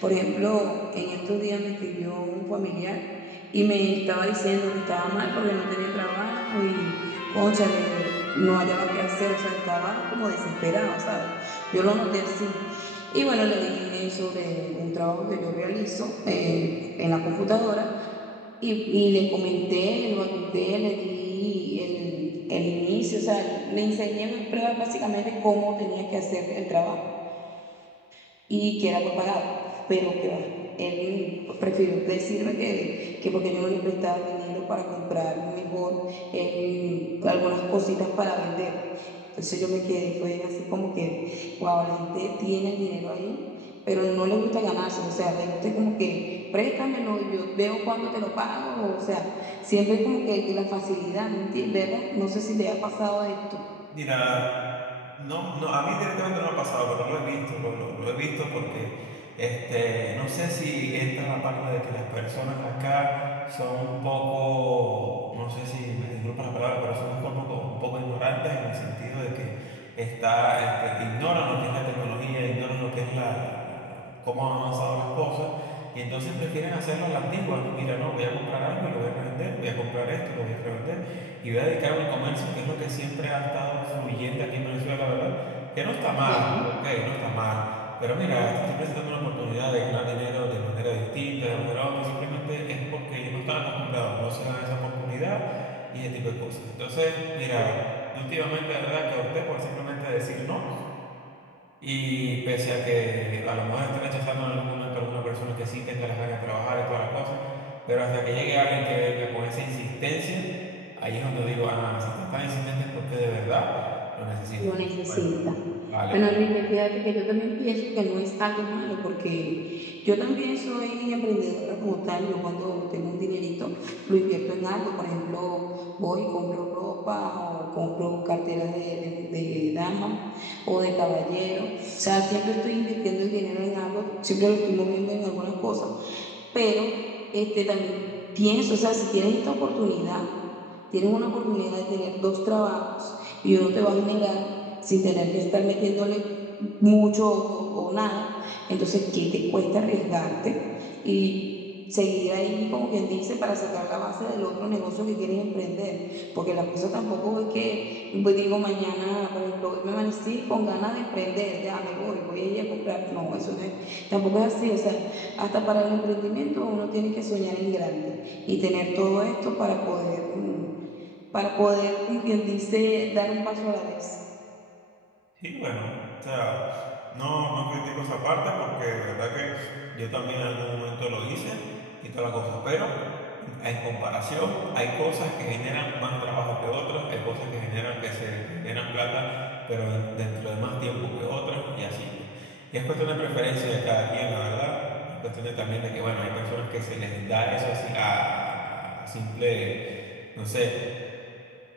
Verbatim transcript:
Por ejemplo, en estos días me escribió un familiar y me estaba diciendo que estaba mal porque no tenía trabajo y, cónchale, no hallaba qué hacer, o sea, estaba como desesperado, ¿sabes? Yo lo noté así. Y bueno, le dije sobre un trabajo que yo realizo eh, en la computadora y, y le comenté, le batuté, le di el, el inicio, o sea, le enseñé pruebas básicamente cómo tenía que hacer el trabajo y que era por pagado, pero que va, él prefirió decirme que, que porque yo no le prestaba dinero para comprar mejor eh, algunas cositas para vender. Entonces yo me quedé, fue así como que, wow, la gente tiene el dinero ahí, pero no le gusta ganárselo, o sea, le gusta como que préstamelo y yo veo cuándo te lo pago, o sea, siempre es como que la facilidad, ¿no entiendes? ¿Verdad? No sé si te ha pasado esto. Mira, no, no, a mí directamente no me ha pasado, pero lo he visto, lo, lo- lo he visto porque, este, no sé si entra la parte de que las personas acá son un poco, no sé si me disculpo la palabra, pero son un poco, un poco ignorantes en el sentido de que está, este, ignoran lo que es la tecnología, ignoran lo que es la, la- la- la- cómo han avanzado las cosas, y entonces prefieren hacerlo a la antigua. Mira, no, voy a comprar algo y lo voy a revender, voy a comprar esto, lo voy a revender y voy a dedicarme al comercio, que es lo que siempre ha estado fluyendo aquí en Venezuela, ¿verdad? Que no está mal, Claro. ok, no está mal. Pero mira, te estoy presentando una oportunidad de ganar dinero de manera distinta, de manera otra, simplemente es porque no están acostumbrados, no se dan esa oportunidad y ese tipo de cosas. Entonces, mira, últimamente, de verdad, que opté por simplemente decir no. Y pese a que a lo mejor esté rechazando en algún momento a alguna persona que sí tenga las ganas de trabajar y todas las cosas, pero hasta que llegue alguien que venga con esa insistencia, ahí es donde digo, ah, si te están insistentes es porque de verdad lo Lo necesitas. Bueno, necesita. vale, Bueno, vale. Enrique, fíjate que yo también pienso que no es algo malo, porque yo también soy emprendedora como tal. Yo cuando tengo un dinerito lo invierto en algo. Por ejemplo, voy y compro ropa o compro carteras de, de, de dama o de caballero. O sea, siempre estoy invirtiendo el dinero en algo, siempre lo estoy moviendo en algunas cosas, pero este, también pienso, o sea, si tienes esta oportunidad, tienes una oportunidad de tener dos trabajos y uno te va a generar sin tener que estar metiéndole mucho o, o nada, entonces, ¿qué te cuesta arriesgarte y seguir ahí, como quien dice, para sacar la base del otro negocio que quieres emprender? Porque la cosa tampoco es que, pues digo, mañana, por ejemplo, hoy me amanecí con ganas de emprender, ya me voy, voy a ir a comprar. No, eso no es, tampoco es así, o sea, hasta para el emprendimiento uno tiene que soñar en grande y tener todo esto para poder, mm, para poder, como quien dice, dar un paso a la vez. Sí, bueno, o sea, no, no critico esa parte porque de verdad que yo también en algún momento lo hice y toda la cosa, pero en comparación hay cosas que generan más trabajo que otras, hay cosas que generan que se generan plata, pero en- dentro de más tiempo que otras y así, pues. Y es cuestión de preferencia de cada quien, la verdad. Es cuestión de también de que, bueno, hay personas que se les da eso así a, a simple, no sé.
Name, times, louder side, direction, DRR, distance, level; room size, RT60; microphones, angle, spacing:
voice 1, 0.0-18.1 18.6-27.1 28.1-28.2 28.5-29.6 29.9-30.5 30.8-53.7 86.2-86.6 114.6-115.6 116.1-136.9 137.3-140.4 140.9-151.5 151.9-170.7 171.3-174.1, right 1 dB, 15° right, -1 dB, 1.2 m, -26 dB
Trumpet, 4.7-13.4, left 1 dB, 45° left, 1.2 m, -35 dB
voice 2, 53.9-54.5 55.2-97.8 98.1-100.7 101.8-110.5 111.0-113.9 114.2-114.7 115.1-115.2 115.9-116.2 175.4-176.8 177.1-179.7 179.9-181.6 182.0-182.9 183.4-194.8 195.1-200.1 200.4-200.7, right 1 dB, 50° right, -3 dB, 1.5 m, -28 dB
16.0 x 7.3 x 4.9 m, 2.8 s
head